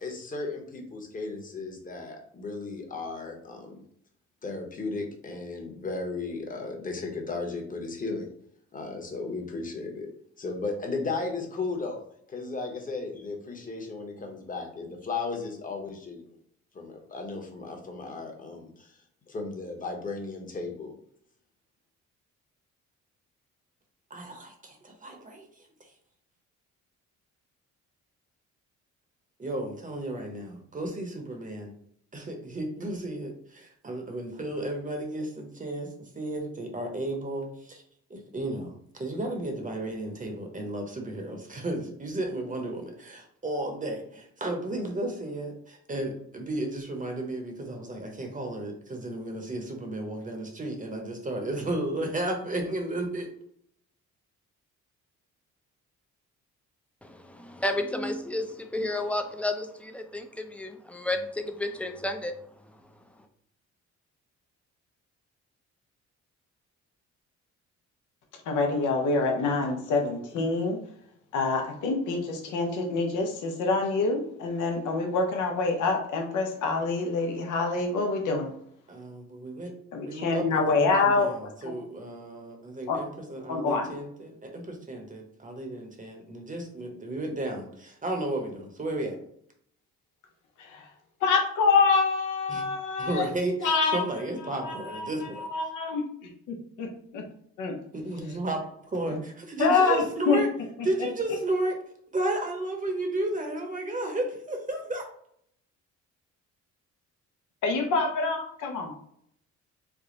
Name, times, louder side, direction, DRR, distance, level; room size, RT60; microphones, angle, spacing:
voice 1, 0.0-3.8 4.4-8.3 8.7-10.1 10.4-12.0 12.3-16.3 16.7-19.0 19.3-20.9, left 3 dB, 25° left, 2 dB, 0.9 m, -35 dB
voice 2, 24.1-25.9 29.4-31.7 32.1-37.8 38.1-53.3 78.9-79.7 80.1-89.2 92.5-92.6 93.0-95.5 97.9-98.6 98.9-100.5 100.8-101.8 102.1-105.1, right 1 dB, 25° right, 3 dB, 0.9 m, -33 dB
voice 3, 57.0-62.3, left 1 dB, 5° left, 5 dB, 0.5 m, -32 dB
voice 4, 68.5-70.8 71.3-78.5 79.9-81.3 81.6-81.7 82.9-83.0 83.5-83.9 90.7-90.9 91.2-93.3 93.6-94.0 94.6-96.0 96.8-96.9 97.6-97.7 99.6-100.4 107.6-108.9, left 4 dB, 85° left, 2 dB, 0.8 m, -26 dB
3.5 x 2.1 x 3.8 m, 0.67 s
cardioid pair, 90°, 30 cm